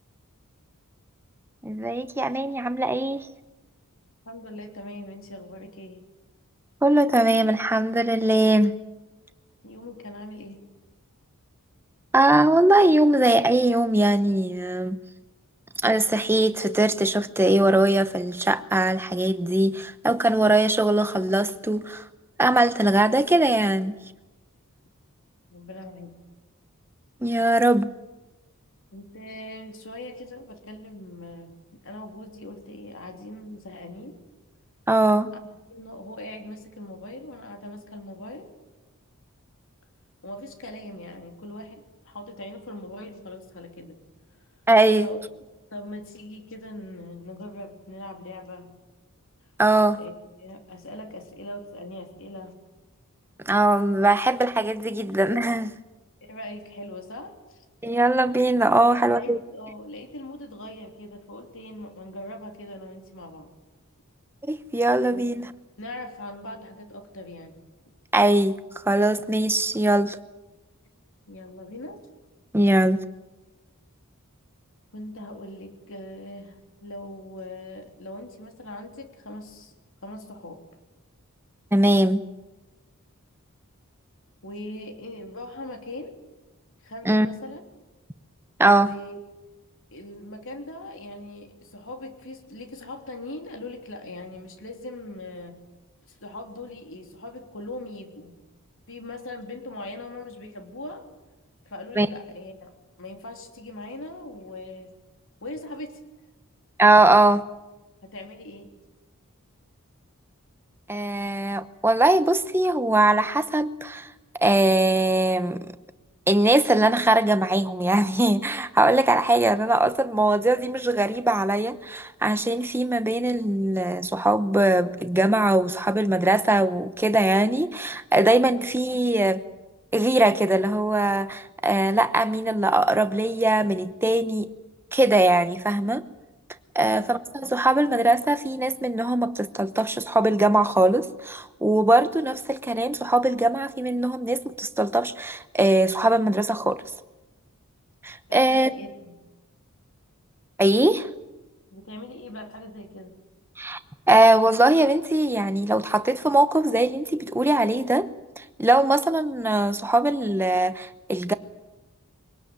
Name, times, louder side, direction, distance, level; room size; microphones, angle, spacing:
voice 1, 1.6-3.3 6.8-8.8 12.1-15.0 15.8-22.0 22.4-23.9 27.2-27.9 34.9-35.3 44.7-45.1 49.6-50.0 53.5-55.7 57.8-59.4 64.4-65.5 68.1-68.6 68.9-70.2 72.5-73.0 81.7-82.2 87.1-87.3 88.6-88.9 102.0-102.1 106.8-107.4 110.9-114.1 114.4-115.7 116.3-129.4 129.9-134.5 134.9-136.1 136.7-146.8 148.0-148.7 150.6-151.1 153.6-153.8 154.1-158.1 158.4-161.3, right 1 dB, 10° right, 0.9 m, -21 dB
voice 2, 4.2-6.0 9.6-10.6 25.5-26.2 28.9-31.6 31.8-34.2 35.7-38.5 40.2-44.0 44.9-45.2 45.7-48.8 50.0-52.5 56.2-57.6 58.8-63.5 65.1-65.3 65.8-67.6 71.3-72.0 74.9-79.7 80.0-80.6 84.4-86.2 86.8-87.6 88.7-89.2 89.9-95.6 96.1-98.4 98.9-101.0 101.6-102.7 103.0-104.9 105.4-106.0 108.0-108.7 128.5-128.7 136.8-137.1 148.3-149.2 151.7-153.1, left 1 dB, 65° left, 3.2 m, -40 dB
24.0 x 18.5 x 9.3 m
head